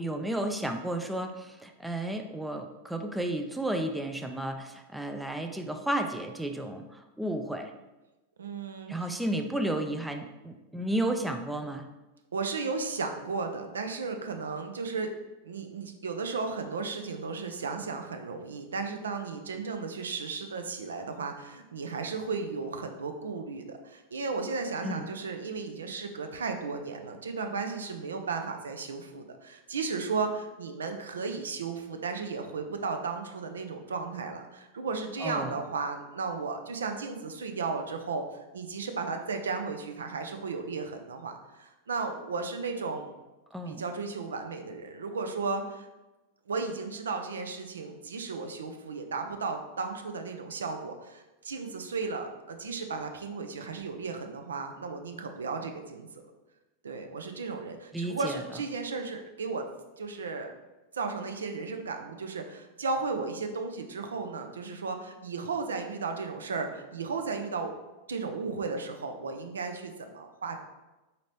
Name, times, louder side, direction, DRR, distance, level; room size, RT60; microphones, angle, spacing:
voice 1, 0.0-7.7 8.9-11.9 24.8-25.1 35.2-35.6 43.5-43.9 57.9-58.4, right 1 dB, 5° right, 5 dB, 0.4 m, -32 dB
voice 2, 8.4-8.9 12.3-15.1 15.4-38.2 38.5-43.1 43.7-45.9 46.5-56.1 56.8-59.7 60.0-60.5 60.9-67.7 68.1-70.6, right 4 dB, 70° right, 5 dB, 0.5 m, -35 dB
4.3 x 3.8 x 3.2 m, 1.1 s
figure-of-eight pair, 90°, 0 cm